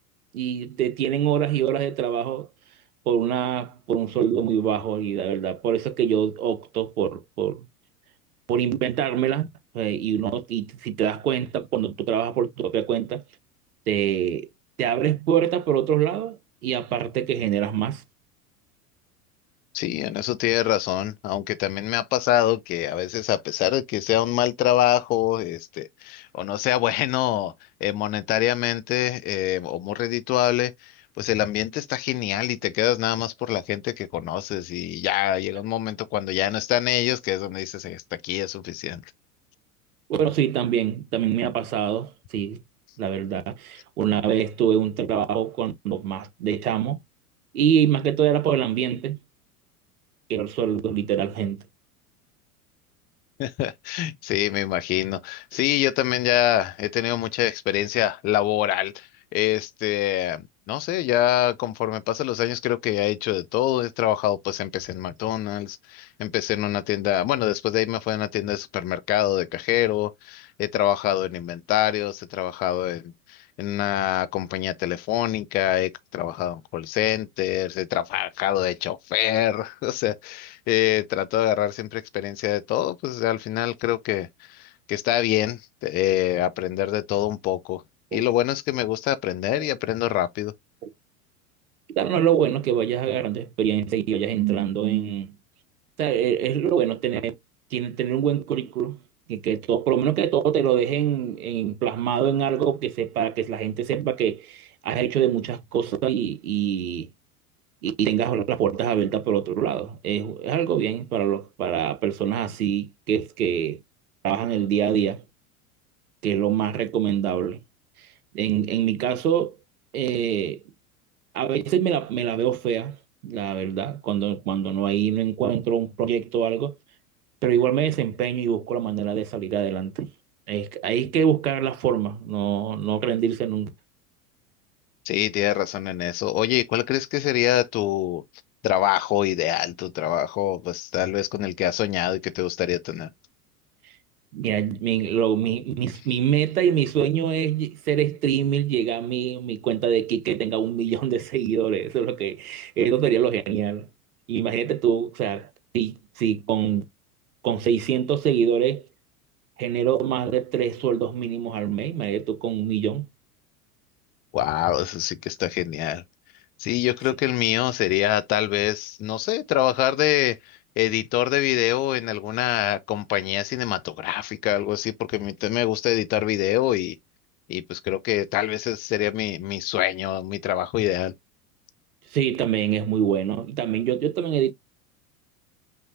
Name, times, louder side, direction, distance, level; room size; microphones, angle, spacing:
voice 1, 0.3-2.5 3.1-7.7 8.5-9.5 9.7-13.2 13.9-14.5 14.8-16.4 16.6-18.0 40.1-42.6 43.0-47.0 47.5-49.2 50.3-51.6 88.1-88.2 92.0-95.3 96.0-97.4 97.7-99.0 99.3-107.1 107.8-113.8 114.2-115.2 116.2-117.6 118.3-119.5 119.9-120.6 121.3-122.9 123.2-126.7 127.4-130.1 130.5-133.7 144.3-153.9 154.3-155.5 155.7-156.8 157.4-158.9 159.6-163.0 182.1-184.5, right 9 dB, 75° right, 1.0 m, -24 dB
voice 2, 19.7-27.5 27.8-30.9 31.2-39.0 53.4-87.8 88.1-90.5 135.1-138.2 138.6-143.1 164.3-166.0 166.6-177.0 177.5-181.1, left 14 dB, 25° left, 0.3 m, -25 dB
5.7 x 2.9 x 2.6 m
hypercardioid pair, 85°, 45 cm